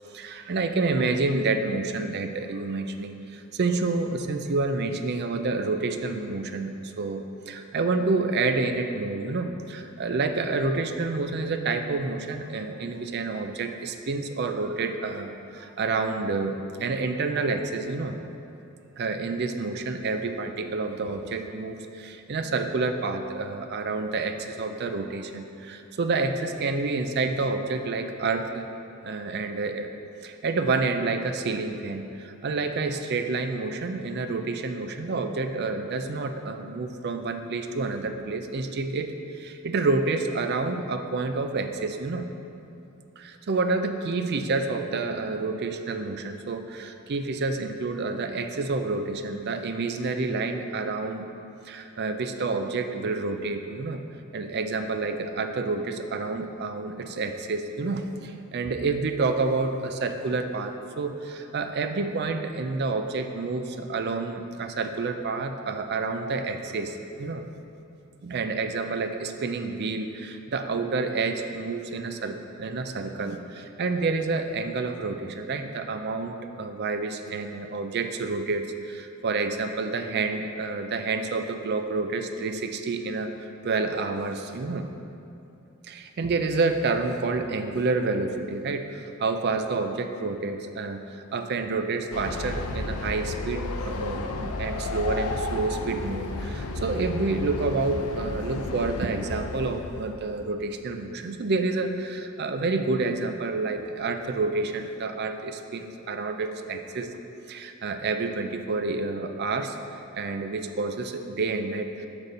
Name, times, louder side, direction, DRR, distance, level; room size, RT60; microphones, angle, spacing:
voice 1, 0.1-18.2 19.0-28.7 29.0-29.9 30.2-42.3 43.2-51.3 51.6-54.0 54.3-67.5 68.2-84.9 85.8-107.1 107.5-112.1, right 3 dB, 50° right, 7 dB, 0.4 m, -29 dB
Train, 92.1-100.3, left 2 dB, 90° left, 0.5 m, -32 dB
8.0 x 5.3 x 4.2 m, 2.7 s
head